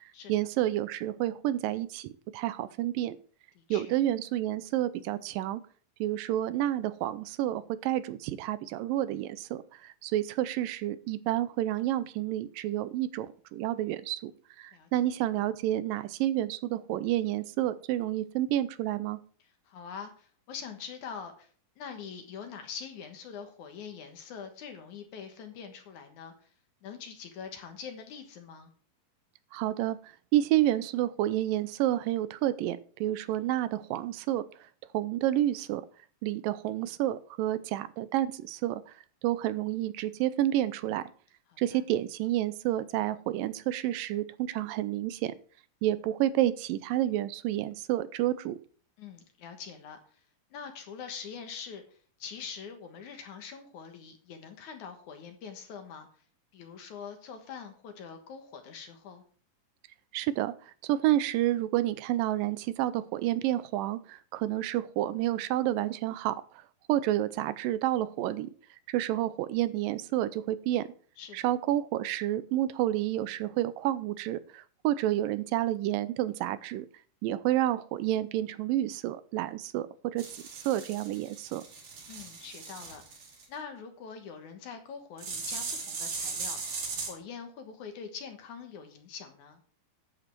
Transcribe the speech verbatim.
颜是的，色有时会混在一起，不太好分辨。有的的确，元素颜色比较强，比如说钠的黄色会盖住其他比较弱的颜色，所以测试时一般会让样品里只有一种主要的元素。了解。那你想了解哪些元素的火焰颜色最容易分辨出来吗？好啊，我想知道那里有哪些元素的火焰颜色最容易被分辨出来呢？能举几个常见的例子吗？好的，一些元素的火焰颜色很有特点，比如说钠的黄色、铜的绿色、锂的红色和钾的淡紫色，都很容易直接分辨出来。这些好的，典型颜色在火焰测试时通常很明显，也不会被其他的元素颜色遮住。嗯，了解了。那除了实验室，其实我们日常生活里也能看到火焰变色吗？比如说做饭或者篝火的时候。是的，做饭时如果你看到燃气灶的火焰变黄，可能是火没有烧得完全好，或者有杂质到了火里，这时候火焰的颜色就会变。是的，烧篝火时，木头里有时会有矿物质，或者有人加了盐等杂质，也会让火焰变成绿色、蓝色或者紫色这样的颜色。嗯，学到了。那如果有人在篝火里加不同的材料，火焰会不会对健康有影响呢？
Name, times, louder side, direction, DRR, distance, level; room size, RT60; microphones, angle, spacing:
voice 1, 0.3-3.2 3.7-5.6 6.0-14.3 14.6-19.2 29.5-30.0 30.3-34.4 34.9-35.8 36.2-38.9 39.2-41.0 41.6-45.3 45.8-48.6 60.1-66.4 66.9-68.5 68.9-70.9 71.3-76.9 77.2-80.2 80.5-81.6, right 13 dB, 80° right, 15 dB, 2.2 m, -29 dB
voice 2, 3.6-4.0 14.7-14.9 19.7-21.5 21.8-26.3 26.8-28.7 41.5-41.8 49.0-50.0 50.5-51.8 52.2-56.1 56.5-59.2 71.2-71.5 82.1-86.6 87.1-89.6, left 6 dB, 65° left, 6 dB, 2.6 m, -44 dB
sound 1, 80.2-83.4 85.2-87.1, right 4 dB, 55° right, 3.8 m, -38 dB
11.5 x 7.9 x 4.5 m, 0.43 s
omnidirectional pair, 4.0 m